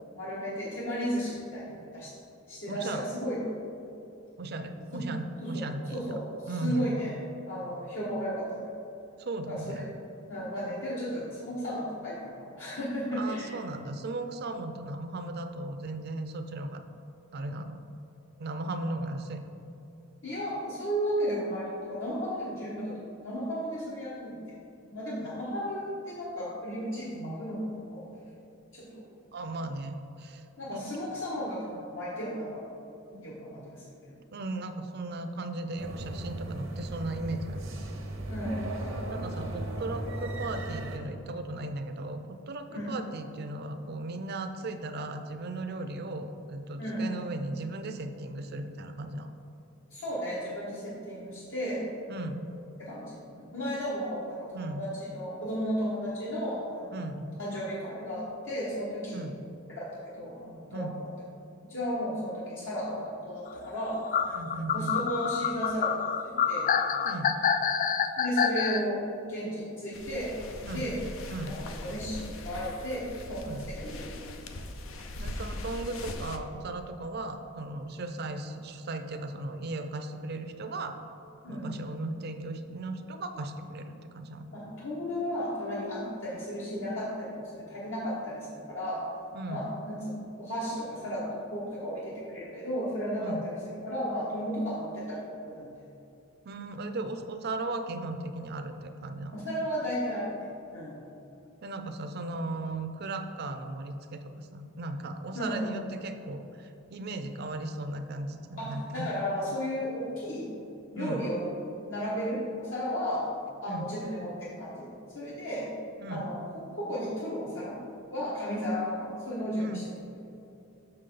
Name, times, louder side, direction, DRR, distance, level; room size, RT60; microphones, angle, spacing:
voice 1, 0.1-2.1 2.5-3.4 4.9-5.1 5.4-5.7 5.9-7.1 7.5-8.6 9.5-9.8 10.3-13.6 20.2-24.6 24.9-28.1 28.7-29.1 30.6-32.6 33.1-34.2 38.3-38.8 42.7-43.0 46.8-47.1 49.9-52.0 52.8-56.9 57.4-59.3 59.7-60.9 61.7-64.1 64.5-66.7 68.2-71.0 71.5-74.6 81.4-81.8 84.5-89.1 89.5-93.6 93.8-95.7 99.3-101.0 105.3-105.7 108.6-111.5 111.9-113.3 113.6-115.7 116.1-117.8 118.1-119.9, equal, 70° left, -6 dB, 1.1 m, -34 dB
voice 2, 2.7-3.0 4.4-6.2 6.5-6.9 9.2-9.9 13.1-16.8 17.3-17.8 18.4-19.5 29.3-30.8 34.3-37.8 39.1-49.3 52.1-52.5 54.5-54.9 56.9-57.3 59.1-59.4 60.7-60.9 64.3-64.9 67.0-67.3 70.6-70.9 71.3-71.6 73.5-73.6 75.2-81.0 81.5-84.4 89.3-89.6 93.2-93.4 96.4-99.5 101.6-109.1 110.9-111.3 113.7-113.9 116.0-116.2 119.6-119.8, right 2 dB, 55° right, 8 dB, 0.5 m, -37 dB
sound 1, 35.8-41.0, right 1 dB, 85° right, 0.9 m, -36 dB
sound 2, 64.1-68.8, left 7 dB, 40° left, 0.3 m, -27 dB
sound 3, 69.9-76.4, left 1 dB, 90° left, 0.6 m, -40 dB
6.7 x 6.1 x 3.8 m, 2.9 s
head